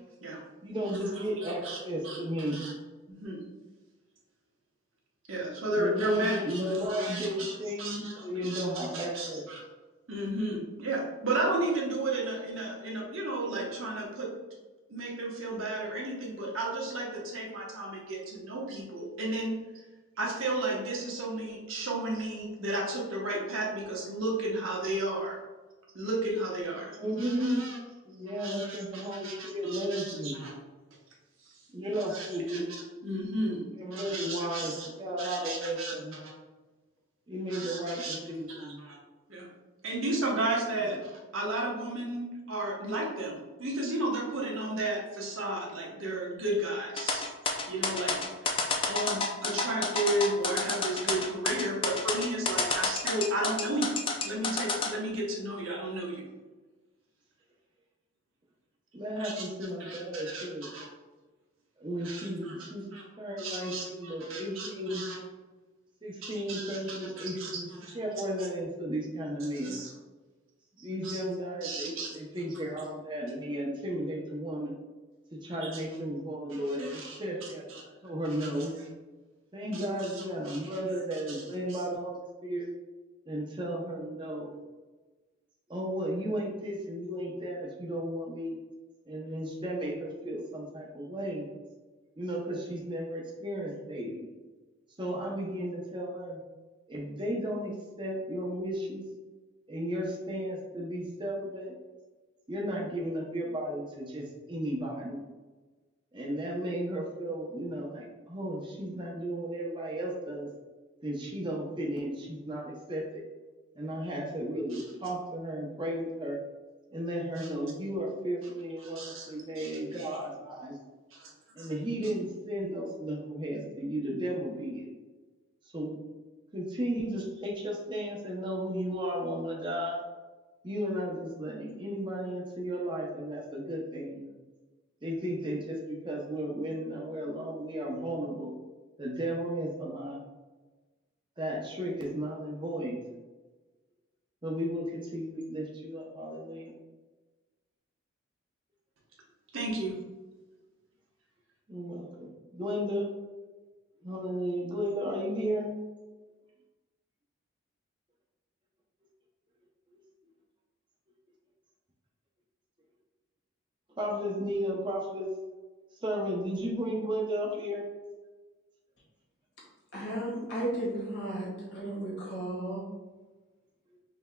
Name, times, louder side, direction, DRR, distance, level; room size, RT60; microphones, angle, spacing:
voice 1, 0.6-2.6 5.7-9.4 27.0-27.7 28.0-30.4 31.7-32.7 33.7-36.2 37.3-38.8 40.8-41.0 58.9-60.7 61.8-62.8 63.2-65.0 66.0-69.8 70.8-74.7 75.4-78.7 79.5-82.7 83.3-84.5 85.7-88.5 89.1-91.5 92.2-94.3 95.0-96.4 96.9-99.0 99.7-101.7 102.5-105.2 106.1-110.5 111.0-113.2 113.8-116.4 116.9-120.8 121.6-124.9 125.7-126.0 126.5-130.0 130.6-134.3 135.0-138.5 139.0-140.2 141.4-143.0 144.4-146.7 151.7-153.1 154.0-155.8 164.0-165.3 166.0-167.8, equal, 25° right, -2 dB, 0.6 m, -34 dB
voice 2, 1.2-1.8 2.0-2.2 2.5-2.7 3.1-3.4 5.3-9.6 10.1-14.3 14.9-19.6 20.2-25.4 25.9-27.8 28.4-30.5 31.4-31.6 31.9-32.6 33.0-33.6 33.9-34.9 35.2-36.3 37.5-38.1 38.5-39.0 39.3-39.5 39.8-47.2 47.7-48.5 48.9-54.0 54.2-56.2 59.2-60.9 62.0-63.0 63.4-65.2 66.2-68.0 69.5-69.9 70.8-71.2 71.6-72.2 75.6-75.8 76.5-77.8 78.4-78.7 79.7-80.8 81.1-81.4 81.7-81.8 114.7-114.8 117.4-117.5 118.8-120.1 121.1-121.3 121.6-121.7 149.5-149.9, right 1 dB, 80° right, -3 dB, 1.1 m, -34 dB
sound 1, 47.0-54.9, left 4 dB, 25° left, 0.4 m, -30 dB
voice 3, 169.9-172.8, right 1 dB, 55° left, -5 dB, 1.5 m, -34 dB
5.5 x 3.4 x 2.2 m, 1.2 s
head